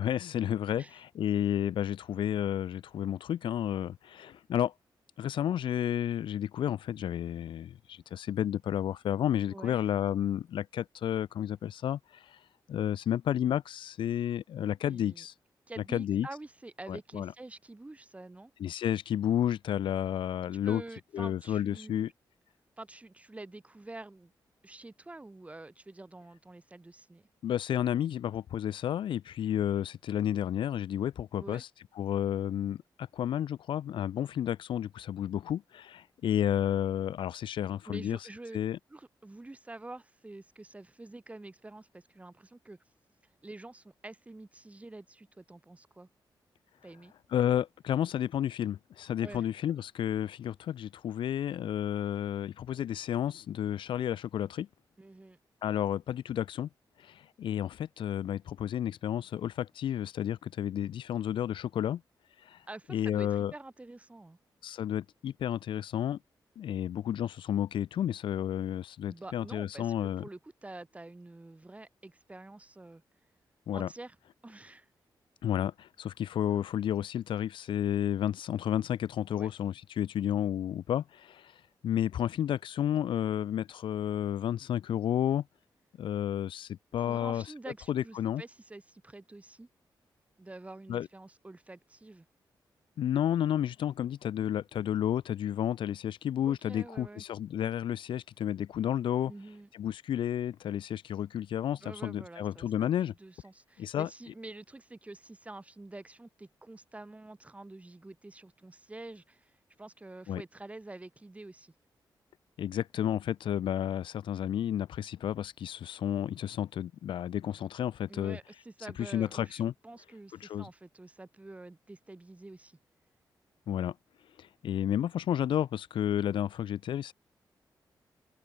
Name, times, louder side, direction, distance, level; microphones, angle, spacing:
voice 1, 0.0-4.7 5.2-12.4 12.7-15.3 15.9-16.3 16.9-17.3 18.6-20.8 21.1-22.1 27.4-31.7 32.0-38.2 38.5-38.8 47.3-54.7 55.6-56.7 57.0-62.0 62.4-62.6 62.9-63.5 64.6-66.2 66.6-70.2 73.7-73.9 75.4-81.5 81.8-85.4 86.0-87.4 87.9-88.4 90.9-91.1 93.0-99.3 99.7-103.1 103.8-104.1 110.3-110.4 112.6-118.4 119.0-119.7 120.4-120.7 123.7-123.9 124.4-127.1, left 10 dB, 90° left, 0.4 m, -31 dB
voice 2, 9.5-9.8 14.9-15.3 15.7-18.5 20.6-22.1 22.8-24.3 24.6-27.3 31.4-31.6 37.9-38.6 38.9-42.8 43.4-46.1 46.8-47.1 49.2-49.4 55.0-55.4 62.7-64.4 69.0-73.0 73.7-74.2 74.4-74.9 79.3-79.5 87.0-89.7 90.4-92.3 96.4-97.2 99.3-99.7 101.8-111.7 118.1-122.8, right 2 dB, 15° right, 5.7 m, -47 dB
wide cardioid pair, 140°, 8 cm